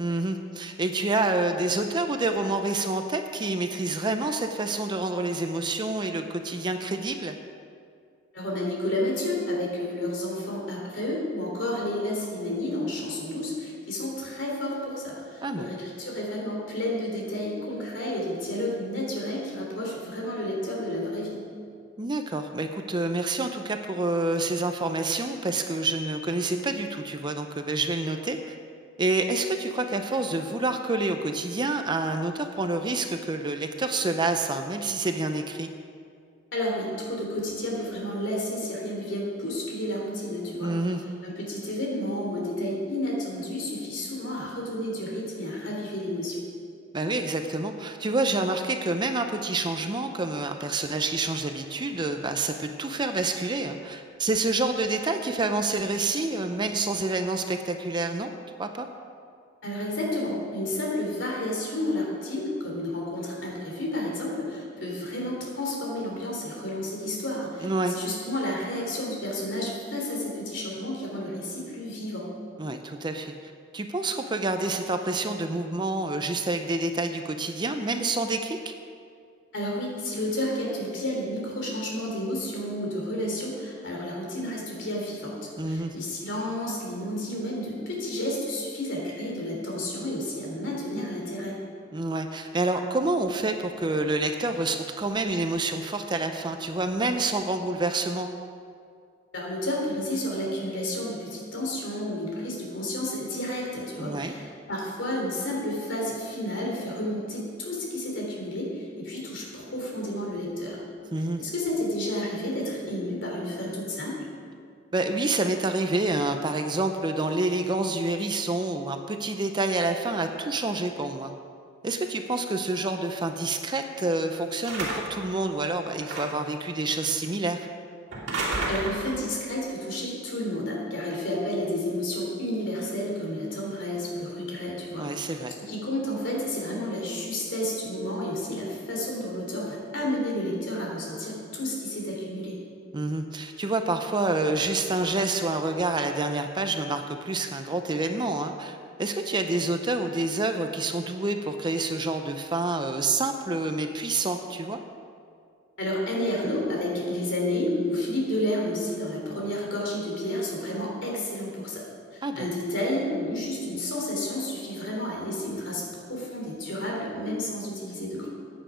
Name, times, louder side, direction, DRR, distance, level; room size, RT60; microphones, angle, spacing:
voice 1, 0.0-7.4 15.4-15.7 22.0-28.6 29.0-35.7 40.6-41.0 46.9-58.3 58.6-58.9 67.6-67.9 72.6-78.7 85.6-85.9 91.9-98.3 104.0-104.3 111.1-111.4 114.9-121.3 121.8-127.7 135.0-135.5 142.9-154.8 162.2-162.5, right 2 dB, 20° right, 6 dB, 0.6 m, -28 dB
voice 2, 8.3-21.4 36.5-40.7 41.0-46.4 59.6-72.3 79.5-91.6 99.3-110.8 111.2-114.2 128.7-142.6 155.8-161.8 162.1-168.3, left 1 dB, 60° left, -2 dB, 3.4 m, -31 dB
sound 1, 124.6-125.3 126.0-126.5 128.1-129.2, right 2 dB, 60° right, 2.8 m, -31 dB
15.0 x 9.2 x 5.0 m, 2.3 s
head